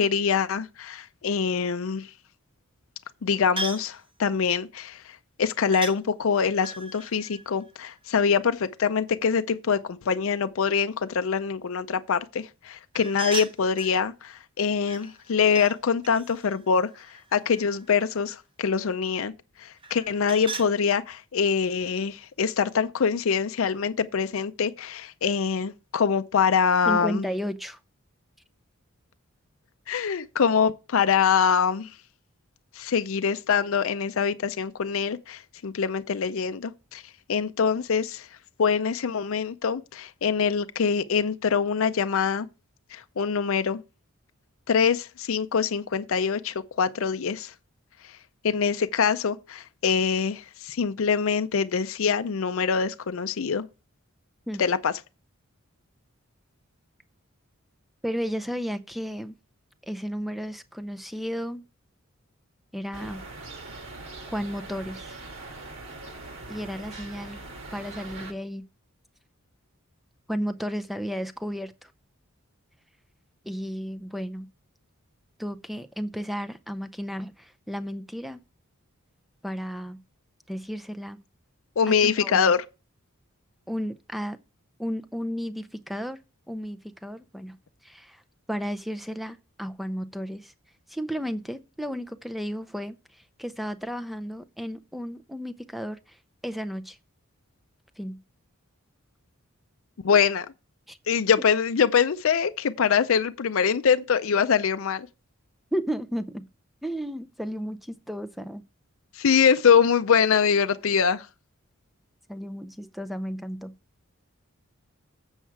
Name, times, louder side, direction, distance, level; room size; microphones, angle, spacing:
voice 1, 0.0-2.1 3.2-17.1 17.3-19.3 19.6-27.2 29.9-31.9 32.8-37.0 37.3-38.3 38.6-42.5 42.9-43.8 44.7-47.5 48.4-53.7 54.6-54.9 81.8-82.6 100.0-100.5 101.1-105.1 109.2-111.3, left 6 dB, 65° left, 0.5 m, -24 dB
sound 1, 3.6-3.9 5.7-6.0 6.6-8.4 12.9-14.0 14.9-15.7 16.0-17.9 19.8-20.7, right 3 dB, 25° right, 0.8 m, -37 dB
voice 2, 26.9-27.8 54.5-54.6 58.0-59.4 59.8-61.6 62.7-63.2 64.2-65.2 66.5-67.4 67.7-68.6 70.3-71.9 73.4-74.5 75.4-78.4 79.4-80.0 80.5-81.2 81.9-82.5 83.7-84.4 84.8-86.2 86.5-87.6 87.8-88.2 88.5-90.5 90.9-97.0 98.0-98.2 100.9-101.0 105.7-106.5 106.8-108.6 112.3-113.7, equal, ahead, 0.5 m, -33 dB
sound 2, 62.9-68.3, right 2 dB, 65° right, 1.6 m, -41 dB
7.2 x 7.2 x 4.6 m
head